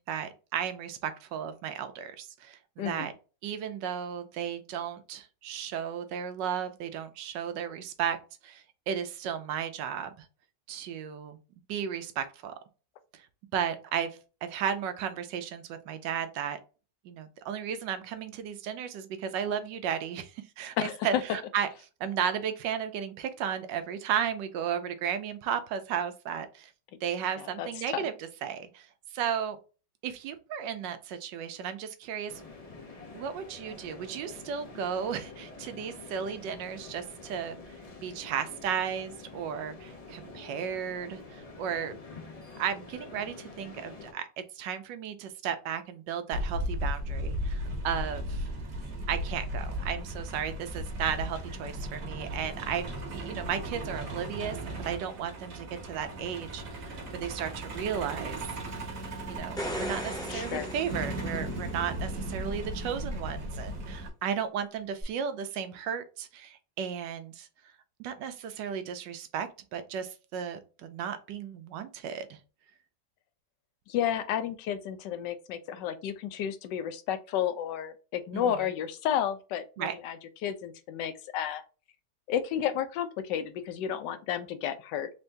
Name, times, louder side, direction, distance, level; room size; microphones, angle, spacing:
voice 1, 0.0-3.1 3.4-8.2 8.4-10.3 10.7-11.4 11.7-12.5 13.1-13.3 13.5-16.6 17.0-21.7 22.0-26.7 27.0-28.9 29.1-29.6 30.0-32.4 33.1-37.6 38.0-41.9 42.6-44.3 44.6-48.5 49.1-58.4 59.3-67.5 68.0-72.4 78.3-78.5 79.8-79.9, right 8 dB, 80° right, 1.3 m, -34 dB
voice 2, 2.8-3.1 20.8-21.2 27.4-27.7 27.9-28.1 60.3-60.7 73.9-80.2 80.4-81.6 82.3-85.1, left 9 dB, 80° left, 1.2 m, -32 dB
sound 1, 32.3-44.1, left 3 dB, 55° left, 0.4 m, -47 dB
Truck, 46.3-64.1, equal, 55° right, 1.3 m, -36 dB
sound 2, 59.4-61.9 65.0-65.1, equal, 5° left, 0.6 m, -37 dB
3.7 x 2.6 x 3.3 m
omnidirectional pair, 1.9 m